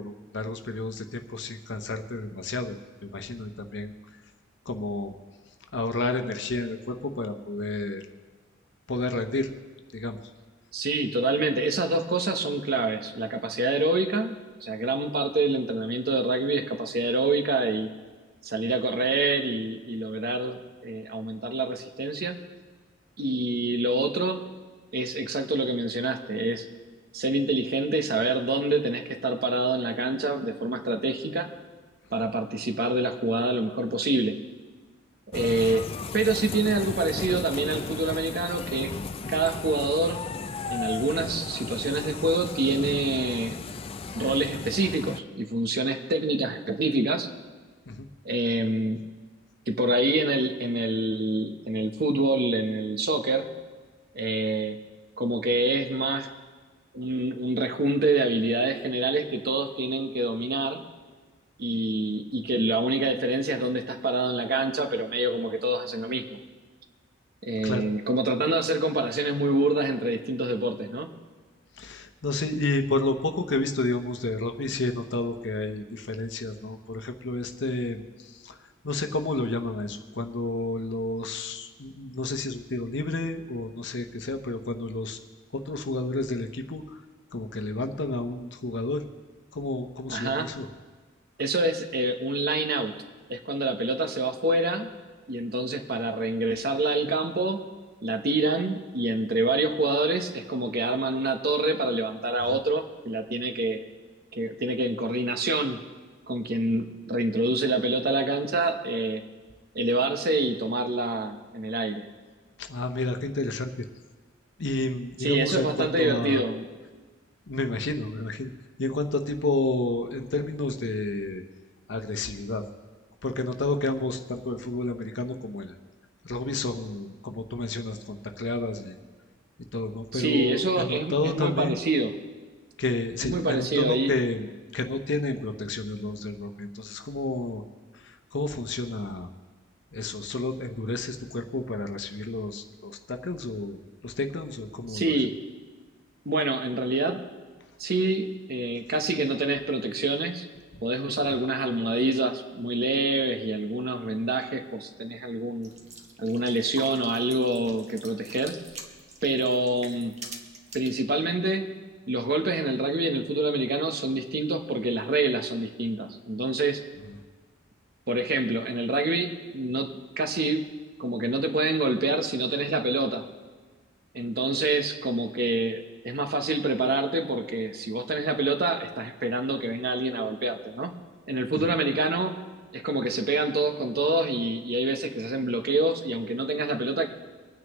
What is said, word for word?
largos periodos de tiempo sin cansarte demasiado, me imagino, y también como ahorrar energía en el cuerpo para poder, poder rendir, digamos. Sí, totalmente. Esas dos cosas son claves. La capacidad aeróbica, o sea, gran parte del entrenamiento de rugby es capacidad aeróbica y salir a correr y, y lograr eh, aumentar la resistencia. Y lo otro es exacto lo que mencionaste, es ser inteligente y saber dónde tenés que estar parado en la cancha de forma estratégica para participar de la jugada lo mejor posible. Eh, pero sí tiene algo parecido también al fútbol americano, que cada jugador en algunas situaciones de juego tiene roles específicos y funciones técnicas específicas, eh, que por ahí en el, en el, en el fútbol, en el soccer, eh, como que es más un, un rejunte de habilidades generales que todos tienen que dominar y, y que la única diferencia es dónde estás parado en la cancha, pero medio como que todos hacen lo mismo. Eh, claro. Como tratando de hacer comparaciones muy burdas entre distintos deportes, ¿no? No sé, y por lo poco que he visto, digamos, de rugby, sí he notado que hay diferencias, ¿no? Por ejemplo, este, no sé cómo lo llaman a eso, cuando los, no sé si es un tiro libre o no sé qué sea, pero cuando los otros jugadores del equipo como que levantan a un jugador, ¿cómo, cómo se llama eso? Eso es eh, un line out, es cuando la pelota se va afuera y entonces para reingresarla al campo la tiran y entre varios jugadores es como que arman una torre para levantar a otro y la tiene que, que, tiene que en coordinación con quien reintroduce la pelota a la cancha eh, elevarse y tomarla en el aire. Ah, mira, qué interesante. Y, sí, eso es bastante divertido. A, me imagino, me imagino. Y en cuanto a tipo, en términos de agresividad, porque he notado que ambos, tanto el fútbol americano como el rugby, son, como tú mencionas, con tacleadas y, y todo, ¿no? Pero sí, eso es, es muy parecido. Que, sí, es muy parecido. Que, que no tienen protecciones los del rugby. Entonces, ¿cómo, cómo funciona eso? ¿Solo endureces tu cuerpo para recibir los, los tackles o los takedowns? ¿O cómo sí, bueno, en realidad sí, eh, casi que no tenés protecciones. Podés usar algunas almohadillas muy leves y algunos vendajes por si tenés algún, alguna lesión o algo que proteger, pero principalmente los golpes en el rugby y en el fútbol americano son distintos porque las reglas son distintas. Entonces, por ejemplo, en el rugby no, casi como que no te pueden golpear si no tenés la pelota. Entonces, como que es más fácil prepararte porque si vos tenés la pelota, estás esperando que venga alguien a golpearte, ¿no? En el fútbol americano es como que se pegan todos con todos y, y hay veces que se hacen bloqueos y aunque no tengas la pelota,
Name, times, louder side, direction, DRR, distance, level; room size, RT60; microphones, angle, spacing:
voice 1, 0.0-3.9 4.7-5.1 5.7-8.0 8.9-9.5 9.9-10.2 47.9-48.1 67.6-67.8 71.8-78.6 78.8-85.2 85.5-87.0 87.3-89.0 89.5-90.7 102.5-102.6 112.6-113.9 114.6-116.4 117.5-118.5 118.8-121.4 121.9-122.6 123.2-125.7 126.2-129.0 129.7-131.8 132.8-134.5 134.7-137.6 138.0-139.3 139.9-143.8 144.0-145.1 181.5-181.7, left 2 dB, 65° left, 6 dB, 0.9 m, -30 dB
voice 2, 10.7-14.3 14.6-17.9 18.4-22.4 23.2-24.4 24.9-26.6 27.1-31.5 32.1-34.4 35.3-35.8 36.1-39.0 39.3-40.2 40.7-43.6 44.1-47.3 48.2-49.0 49.7-53.5 54.1-54.8 55.2-56.3 56.9-60.8 61.6-66.4 67.4-71.1 90.1-90.5 91.4-92.9 93.3-94.9 95.3-97.6 98.0-103.9 104.3-105.8 106.3-109.2 109.7-112.0 115.2-116.7 130.1-132.1 133.2-134.1 144.9-145.3 146.2-147.2 147.8-150.5 150.8-155.7 156.2-158.5 159.2-160.1 160.7-161.6 162.1-166.8 168.1-170.6 171.0-173.2 174.1-180.9 181.3-182.3 182.7-187.1, right 2 dB, 50° right, 7 dB, 1.0 m, -26 dB
sound 1, 35.3-45.2, left 4 dB, 30° left, 0.4 m, -35 dB
sound 2, 155.6-160.9, right 3 dB, 35° right, 1.3 m, -44 dB
24.5 x 9.6 x 3.1 m, 1.4 s
head